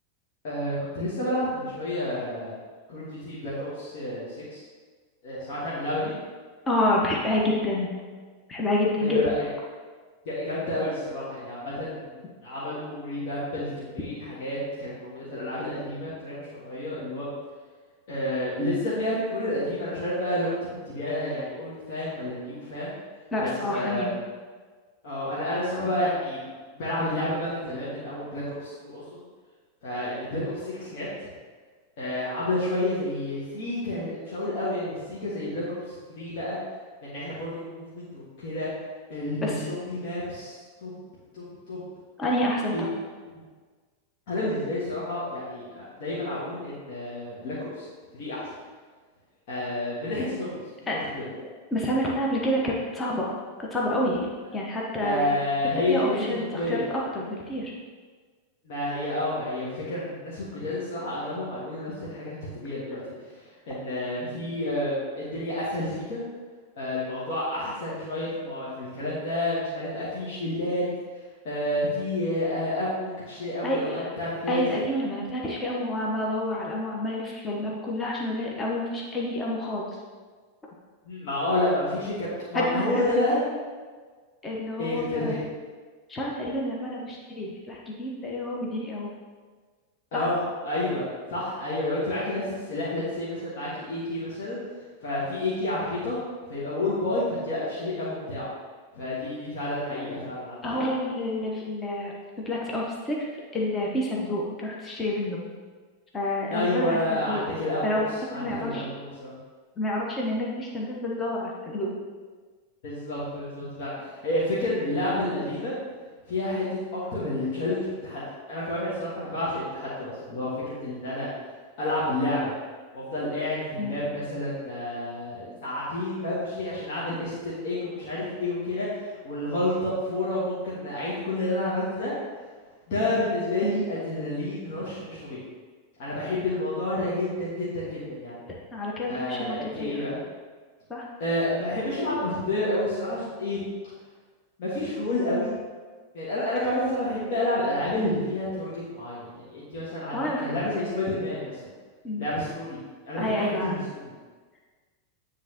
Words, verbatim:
آه كنت لسه بلعب من شويه كول اوف ديوتي بلاك اوبس ستة. آه سمعت عن اللعبه دي. اه، بحبها جدا. بحبها جدا ايوه، جدا. لا هي جا- جامده قوي الصراحه، يعني عامه عملوا ريفامب لكميه حاجات كانت موجوده في الالعاب القديمه بطريقه مش طبيعيه، اللي هو آه لسه فيها الكور القديم. انا مش عارف بقى لو انت كنت جا يعني اولد فان ولا نيو فان. لا، بس بصراحة نيو. آه اه انا انا الصراحه بقى يعني بلعب اللعبه بقى من زمان، من اول بلاك اوبس اتنين اقصد. فلما بلاك اوبس ستة جت، آه، عامله شويه زي سيكا، مش هقول قوي يعني، بس سيكا زي بلاك اوبس تلاتة بقى، من ناحيه برضو الموفمنت وكده. بس الزومبي مابس توب توب توب. انهي احسن طب؟ ال... انا بالنسبه لي الصراحه يعني آه، دايما هقول ان بلاك اوبس تلاتة احسن. آه، من ناحيه الزومبيز أه، كده كده. بس انا لعبتها قبل كده، كانت صعبة. كانت صعبة قوي. يعني حتى آه، حتى هي فيها دي الفكره اوبشنز، اختيارات البدايه. اكتر بكتير. ما هي اه ما هي الفكره ان الناس الجداد الصراحه اغلبهم هيقولوا نفس الحاجه اللي انت بتقوليها دلوقتي، ان آه، في آه، الدنيا اسهل سيكا. آه، الموضوع احسن شويه في المو... في الكلام ده، مش عارف بقى في شيلدات، آه، في آه، امو كتشتري امو اي، لو انت بتعمل اي، حاجه زي. القديمة لما لعبتها كانش فيه امو، وعمال ادور على الامو، عمال الف في الماب كلها عشان الاقي الامو، مفيش اي امو خالص. مم، ما اه لا ما فيش الك... ما حتى ما هو ده بقى. اللي ايه هو بتاع بتتكلم ده، ايه؟ مش عارفة، تقريبا لما انا بشتري سلاح جديد تقريبا هو بيديني امو. صح. اه ايوه صح، ايوه لو انت معاكي نفس السلاح، let's say مثلا معاكي اي كي مثلا، ففي اي كي على الحيطه فيبقى وول باي، فانت لا بتشتري الامو بتاعه. فدي دي فعلا حقيقه فعلا على هو فكره. اللي في ال في بلاك اوبس ستة، اللي فيه صندوق تروح تشتري منه، فالراجل ايوه، على الصندوق. عندك فلو الاموس، حد ما عندك يعرفش الاموس اه. ما يعرفش ان هناك مفيش صندوق، بتدور على الصندوق. بالظبط بالظبط فعلا. هي الفكره ان اللعبه القديمه فيها حته اكتر التشالنج والتحدي. انا كواحد الصراحه انا بعشق التحدي اصلا، اللي هو فكره ان انا العب اللعبه وافضل قاعد في مم. الماب مثلا آه، ساعتين بمشي عشان اعمل ميستة ايه ومش عارف ايه وكده، والغلطه بفوره وممكن اعيد كل اللي انا عملته ده. ده بالنسبه لي ادرينالين رش مش طبيعي. انا بحب الموضوع ده جدا جدا جدا يعني. على كده متحبش آه انت المالتي ايه بلاير، بقى؟ صح؟ أه ما بحبش العب مالتي بلاير قوي الصراحه، عشان ايه؟ مفيش رول قوي. يعني انا انا كواحد صراحه بحب العب الالعاب اللي فيها تارجت معين. يعني انت مثلا هو انا عندك بحب. لعبه زي سبايدر مان مثلا، مم. لعبه ستوري. انا اي، بحب ايوه، الحاجات اللي عارف. ستوري.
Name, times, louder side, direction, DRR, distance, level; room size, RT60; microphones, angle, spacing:
voice 1, 0.4-2.5 2.9-4.6 5.2-6.1 9.0-9.5 10.2-17.3 18.1-20.6 20.8-23.0 23.4-24.1 25.0-26.4 26.7-29.2 29.8-31.3 32.0-36.6 37.0-38.7 39.1-40.9 41.3-41.8 42.7-42.8 44.3-47.9 48.1-48.5 49.5-50.6 50.9-51.3 55.0-56.0 56.4-56.8 58.6-66.2 66.8-70.8 71.4-74.6 81.0-83.4 84.8-85.4 90.1-94.6 95.0-96.2 96.5-98.5 98.9-100.9 106.5-108.0 108.3-109.3 112.8-115.7 116.3-121.3 121.8-122.5 122.9-132.1 132.9-135.4 136.0-138.4 139.1-140.2 141.2-143.6 144.6-145.5 146.1-151.6 152.2-152.8 153.0-154.0, left 1 dB, 50° left, -9 dB, 1.7 m, -30 dB
voice 2, 6.7-7.9 8.5-9.2 23.3-24.1 39.4-39.7 42.2-42.9 50.9-51.0 51.7-53.3 53.6-54.3 54.5-55.3 55.9-57.7 73.6-74.1 74.5-79.9 82.5-82.9 83.2-83.4 84.4-85.3 86.1-89.1 90.1-90.3 100.6-102.1 102.4-103.2 103.5-105.4 106.1-107.5 107.8-108.0 108.4-108.9 109.8-111.9 123.8-124.0 138.7-140.0 140.9-141.1 150.1-150.5 152.0-152.2 153.2-153.7, left 1 dB, 20° left, -3 dB, 1.0 m, -28 dB
9.4 x 3.6 x 3.0 m, 1.5 s
figure-of-eight pair, 90°, 0 cm